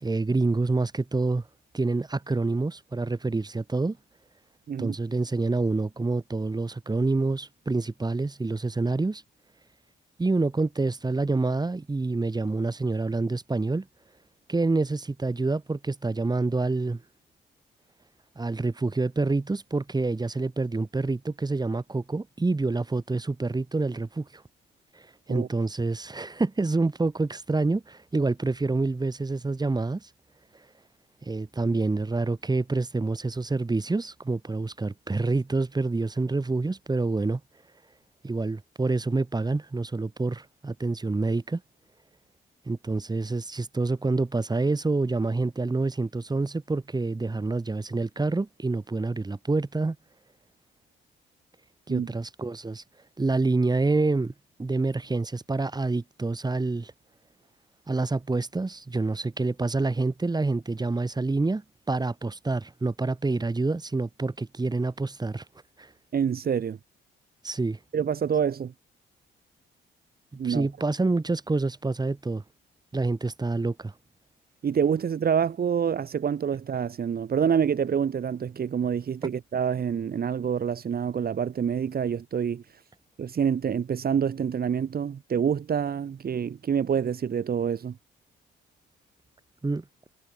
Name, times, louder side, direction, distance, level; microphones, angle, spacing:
voice 1, 0.0-1.4 1.7-4.0 4.8-9.2 10.2-13.9 14.5-17.0 18.4-24.4 25.3-30.1 31.2-37.4 38.2-41.6 42.7-50.0 51.9-52.8 53.2-54.3 54.6-56.9 57.9-61.6 61.9-65.4 65.8-65.9 67.4-67.8 70.4-72.4 72.9-73.9 89.6-89.8, right 3 dB, 20° right, 4.9 m, -27 dB
voice 2, 66.1-66.8 67.9-68.7 70.4-70.7 74.6-82.6 83.2-87.9, right 7 dB, 50° right, 3.3 m, -27 dB
cardioid pair, 90°, 20 cm